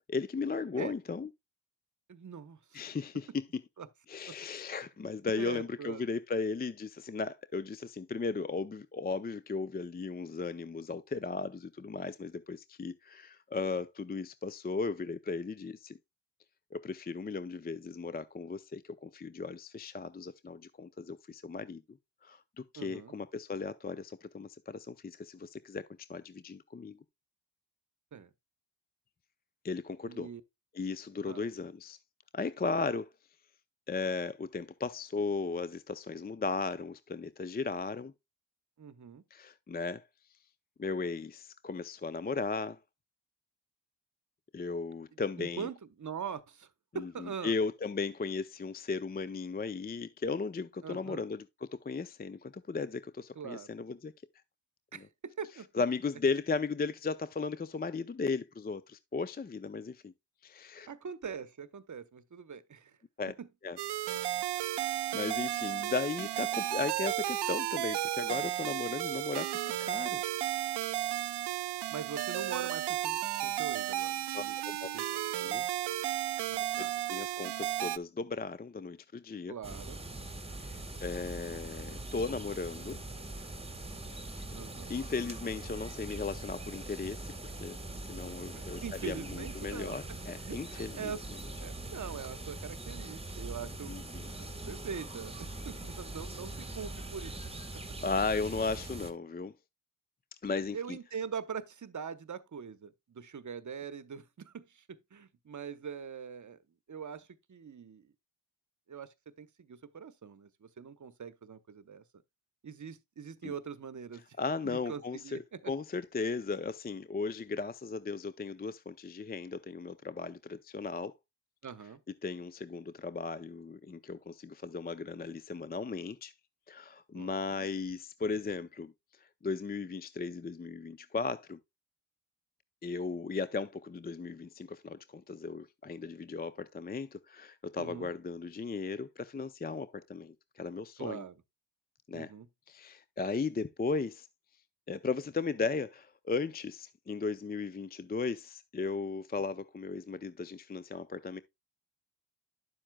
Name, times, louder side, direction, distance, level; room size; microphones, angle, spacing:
voice 1, 0.1-1.3 2.7-3.6 4.1-16.0 16.7-21.8 22.2-25.8 26.1-27.0 29.6-30.3 30.7-32.0 32.3-33.1 33.9-38.1 39.3-40.0 40.8-42.8 44.5-45.7 46.9-54.1 54.9-55.1 55.7-60.1 60.4-60.9 63.2-63.3 63.6-63.8 64.3-64.9 65.1-70.2 74.3-74.9 75.4-75.6 77.1-79.5 80.7-83.0 84.4-84.5 84.9-87.8 88.1-91.1 93.9-94.3 98.0-99.5 100.4-101.0 113.4-113.5 114.4-121.1 122.2-126.3 126.7-128.9 129.4-131.6 132.8-141.2 142.1-142.3 142.7-144.3 144.9-151.4, left 4 dB, 20° left, 0.5 m, -36 dB
voice 2, 2.1-2.8 3.8-3.9 4.3-4.4 5.4-6.0 22.8-23.1 28.1-28.3 30.1-30.4 31.3-31.4 38.8-39.2 45.4-46.7 46.9-47.5 50.8-51.2 53.4-53.7 54.9-55.9 60.9-63.0 63.4-63.5 71.9-74.6 74.9-75.1 76.5-76.9 79.5-80.0 84.5-85.1 88.5-91.3 91.6-97.3 100.7-106.6 106.9-108.1 108.9-112.0 112.6-114.4 114.6-115.7 121.6-122.0 127.1-127.7 137.8-138.1 141.0-141.3 142.1-142.5, right 6 dB, 40° right, 0.9 m, -43 dB
sound 1, 63.8-78.0, right 14 dB, 60° right, 0.5 m, -33 dB
sound 2, 79.6-99.1, right 2 dB, 10° right, 1.4 m, -42 dB
10.0 x 7.4 x 2.2 m
cardioid pair, 55°, 47 cm